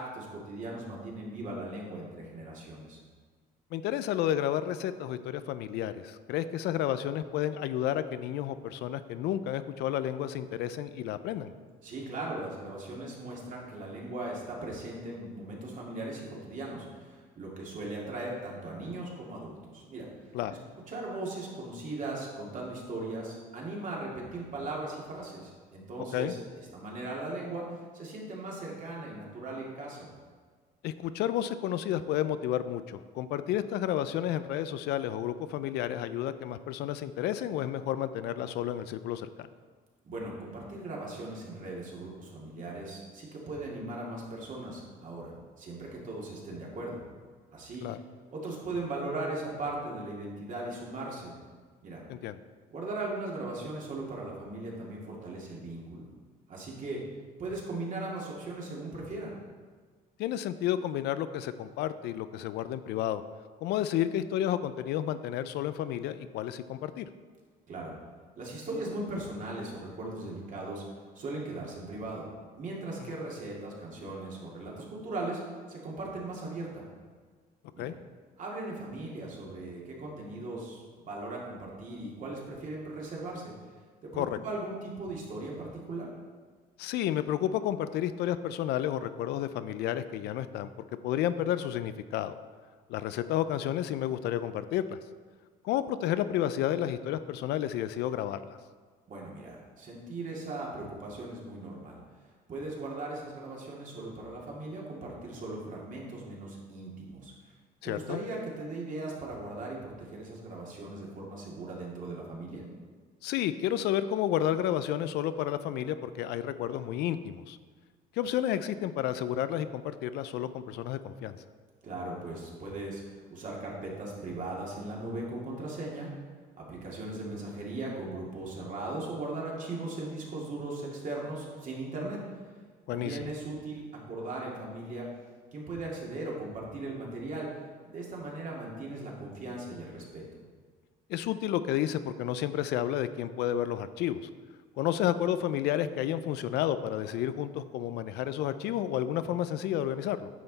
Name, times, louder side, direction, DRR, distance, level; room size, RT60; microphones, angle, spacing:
voice 1, 0.0-3.0 11.8-20.1 20.9-30.1 40.0-47.0 47.5-47.8 48.3-51.4 51.8-52.0 52.7-56.1 56.5-57.0 57.4-59.3 67.7-67.9 68.4-70.8 71.1-72.3 72.6-76.8 77.7-77.9 78.4-83.5 84.0-86.1 99.1-102.0 102.5-107.3 107.8-112.6 121.8-126.1 126.6-132.2 132.9-135.1 135.5-137.5 137.8-140.2, right 2 dB, 50° right, -3 dB, 2.3 m, -38 dB
voice 2, 3.7-11.5 20.3-20.5 26.1-26.3 30.8-39.5 47.8-48.0 52.1-52.4 60.2-63.2 63.6-67.1 73.0-73.1 77.8-77.9 84.1-84.4 86.8-90.7 91.0-92.3 92.9-95.0 95.6-98.6 107.8-108.2 113.2-117.6 118.1-121.4 132.9-133.2 141.1-144.3 144.8-150.3, left 11 dB, 80° left, 13 dB, 0.4 m, -31 dB
9.5 x 5.8 x 4.0 m, 1.5 s
cardioid pair, 110°, 17 cm